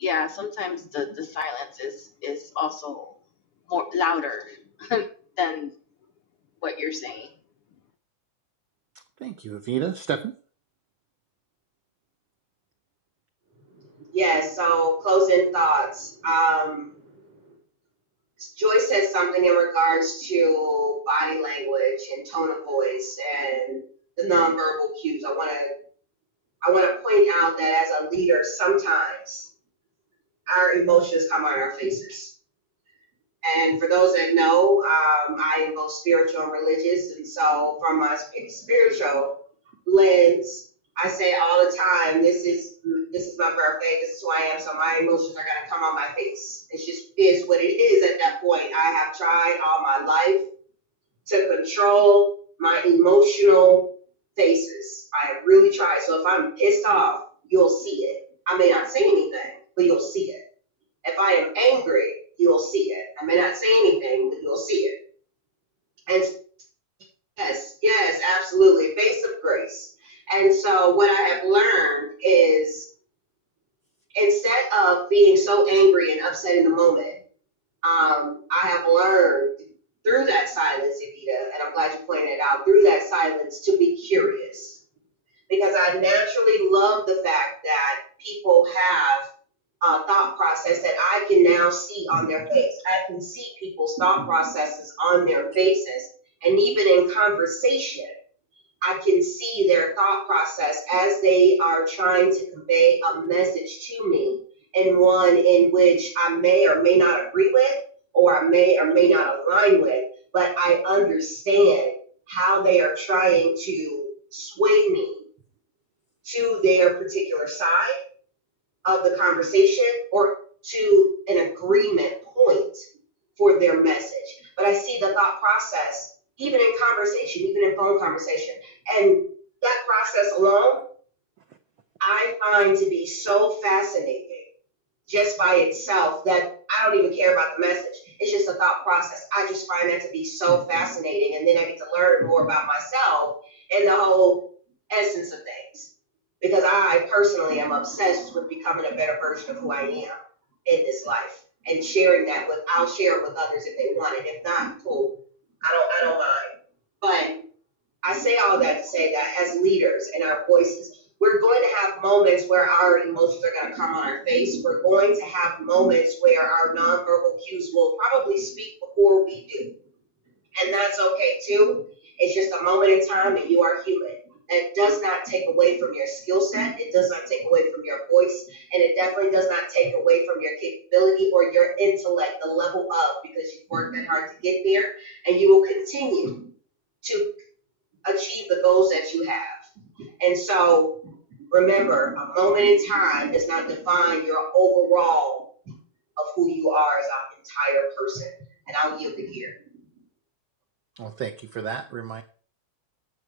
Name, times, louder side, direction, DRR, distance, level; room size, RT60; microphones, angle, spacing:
voice 1, 0.0-3.1 3.7-5.0 5.4-5.7 6.6-7.3, left 6 dB, 65° left, 6 dB, 1.4 m, -28 dB
voice 2, 9.2-10.3 201.0-202.2, right 9 dB, 85° right, 8 dB, 1.1 m, -30 dB
voice 3, 14.1-16.9 18.4-23.8 24.2-25.7 26.6-29.4 30.5-32.3 33.4-39.3 39.9-40.6 41.0-50.4 51.3-52.3 52.6-53.8 54.4-57.2 57.5-58.2 58.5-60.4 61.0-62.1 62.4-64.9 66.1-66.3 67.4-72.8 74.1-77.1 77.8-79.5 80.0-84.8 85.5-89.3 89.8-96.1 96.4-98.1 98.8-104.4 104.7-107.8 108.1-110.0 110.3-111.9 112.3-115.1 116.2-118.0 118.8-120.3 120.6-122.8 123.4-124.3 124.6-126.1 126.4-129.2 129.6-130.8 132.0-134.4 135.1-136.4 136.7-137.9 138.2-143.3 143.7-144.4 144.9-145.9 146.4-150.2 150.7-151.3 151.6-155.1 155.6-156.5 157.0-157.3 158.0-160.9 161.2-168.7 169.0-169.7 170.5-171.8 172.2-174.1 174.5-186.5 187.0-187.2 188.0-189.6 190.2-190.9 191.5-195.7 196.2-198.3 198.7-199.5, right 3 dB, 60° right, -7 dB, 5.9 m, -21 dB
14.5 x 6.4 x 4.6 m, 0.41 s
omnidirectional pair, 3.4 m